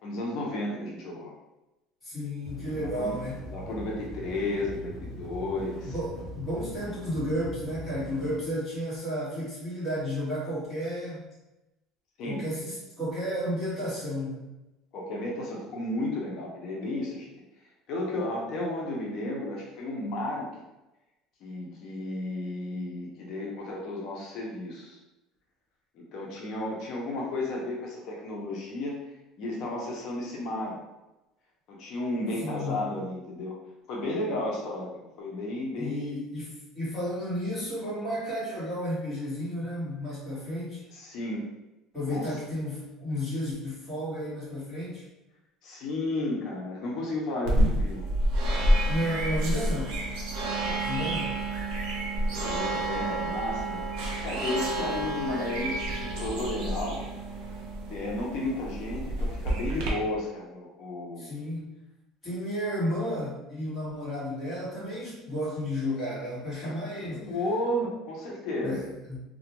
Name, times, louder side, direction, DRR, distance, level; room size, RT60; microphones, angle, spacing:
voice 1, 0.0-1.3 2.8-3.1 3.5-5.9 12.2-12.4 14.9-17.3 17.9-20.5 21.4-25.0 25.9-28.9 29.4-30.9 31.7-33.5 33.9-36.1 40.9-41.5 42.1-42.3 45.6-48.0 50.6-50.9 52.2-57.0 57.8-61.3 66.6-68.8, left 1 dB, 45° left, -2 dB, 0.6 m, -33 dB
voice 2, 2.0-3.4 5.8-11.2 12.2-14.4 32.3-32.8 35.8-40.8 41.9-45.0 48.9-50.2 50.8-51.4 61.2-61.7 62.2-67.3 68.6-69.2, equal, 10° left, -11 dB, 1.3 m, -32 dB
sound 1, 2.4-8.3, equal, 10° right, 1.0 m, -41 dB
sound 2, 47.4-59.9, right 1 dB, 65° right, 0.6 m, -29 dB
2.4 x 2.1 x 2.9 m, 0.98 s
cardioid pair, 165°, 0 cm